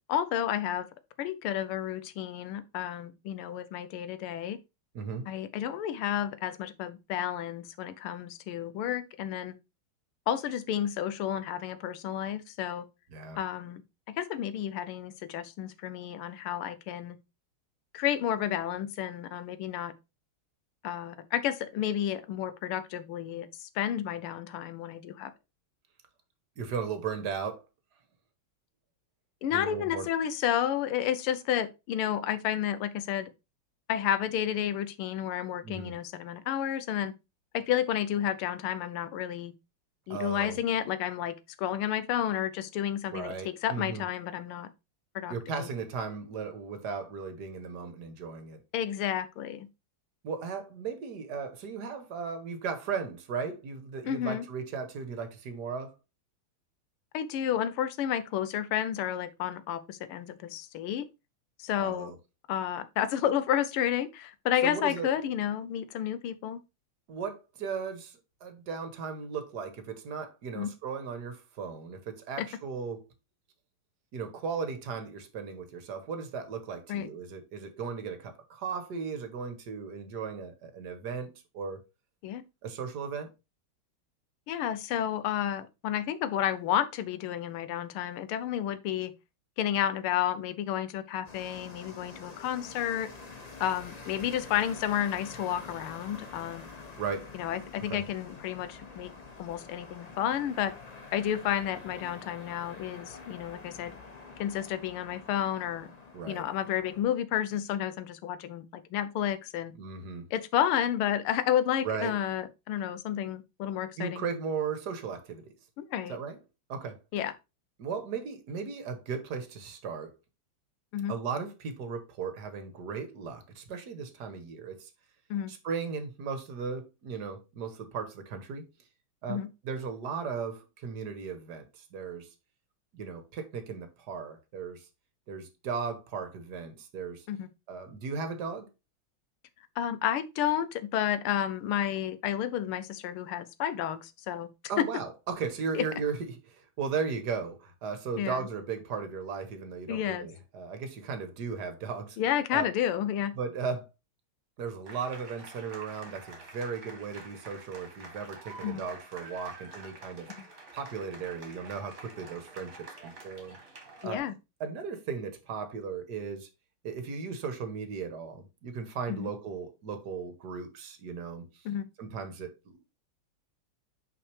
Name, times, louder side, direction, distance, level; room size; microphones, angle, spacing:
voice 1, 0.1-0.9 1.2-4.6 5.3-9.5 10.3-12.8 13.4-13.8 14.1-17.2 17.9-19.9 20.8-25.3 29.4-33.3 33.9-37.1 37.5-39.5 40.1-44.7 45.1-45.7 48.7-49.7 54.0-54.5 57.1-61.1 61.6-62.1 62.5-66.6 70.5-70.7 72.4-72.5 76.9-77.1 82.2-82.4 84.5-89.1 89.6-93.1 93.6-96.7 97.3-99.1 99.4-100.7 101.1-103.9 104.4-105.9 106.3-109.7 110.3-114.2 115.8-116.2 117.1-117.3 120.9-121.1 125.3-125.5 129.3-129.5 137.3-137.5 139.8-144.5 144.8-144.9 145.7-145.8 148.2-148.5 149.9-150.3 152.2-153.3 158.6-158.8 160.3-160.5 164.0-164.3 169.1-169.3 171.6-171.9, left 10 dB, 85° left, 1.6 m, -31 dB
voice 2, 4.9-5.3 13.1-13.4 26.6-27.6 29.5-30.1 35.6-35.9 40.1-40.6 43.1-44.0 45.3-48.6 50.2-55.9 61.8-62.1 64.6-65.1 67.1-73.0 74.1-81.8 82.6-83.3 97.0-97.3 97.8-98.0 106.1-106.4 109.8-110.3 111.8-112.2 114.0-115.5 116.1-116.4 116.7-117.0 117.8-120.1 121.1-124.9 125.5-128.7 129.2-132.3 132.9-134.9 135.3-137.2 137.7-138.7 144.7-152.2 152.5-152.7 153.4-153.9 154.6-160.3 160.7-163.6 164.0-164.2 164.6-166.5 166.8-171.5 172.0-172.9, right 5 dB, 55° right, 1.4 m, -36 dB
sound 1, 91.2-107.0, left 4 dB, 55° left, 0.4 m, -47 dB
sound 2, 154.9-164.2, right 3 dB, 35° right, 1.9 m, -48 dB
5.7 x 5.2 x 3.3 m
omnidirectional pair, 2.4 m